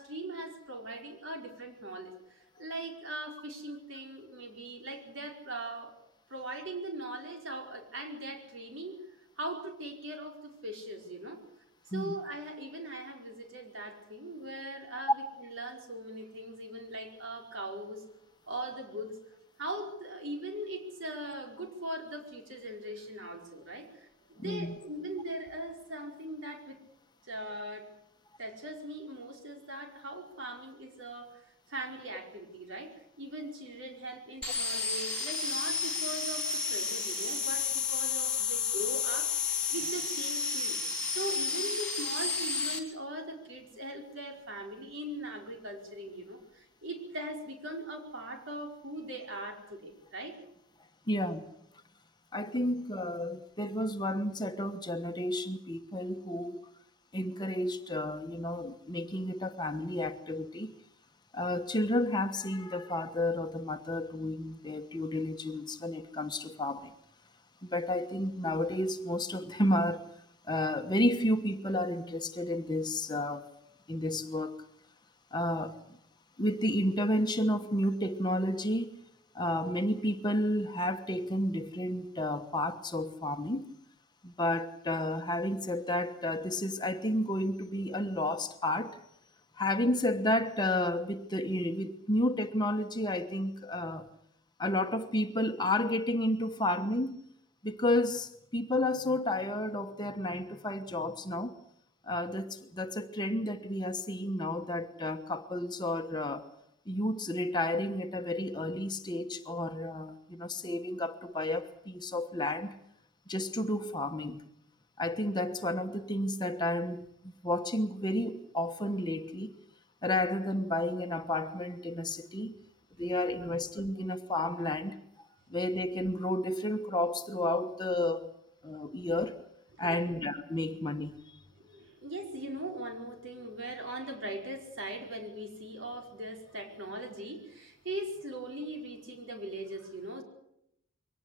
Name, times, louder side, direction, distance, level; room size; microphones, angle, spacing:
voice 1, 0.0-6.0 6.3-9.0 9.4-11.4 11.9-15.1 15.4-18.1 18.5-19.2 19.6-26.8 27.2-27.9 28.4-31.4 31.7-39.3 39.7-40.8 41.1-50.4 123.4-123.5 129.8-130.1 131.6-140.2, right 1 dB, 70° right, 5.0 m, -40 dB
voice 2, 24.4-24.8 51.1-51.5 52.3-56.7 57.1-60.7 61.3-66.9 67.6-70.1 70.4-73.5 73.9-74.6 75.3-76.0 76.4-79.0 79.3-83.7 84.2-89.0 89.6-94.1 94.6-97.2 97.6-101.6 102.1-106.5 106.9-112.8 113.3-114.4 115.0-119.5 120.0-122.6 123.0-128.3 128.6-129.4 129.8-131.4, left 1 dB, 20° left, 1.2 m, -32 dB
sound 1, 34.4-42.8, left 5 dB, 5° left, 3.3 m, -32 dB
23.0 x 18.5 x 8.4 m
head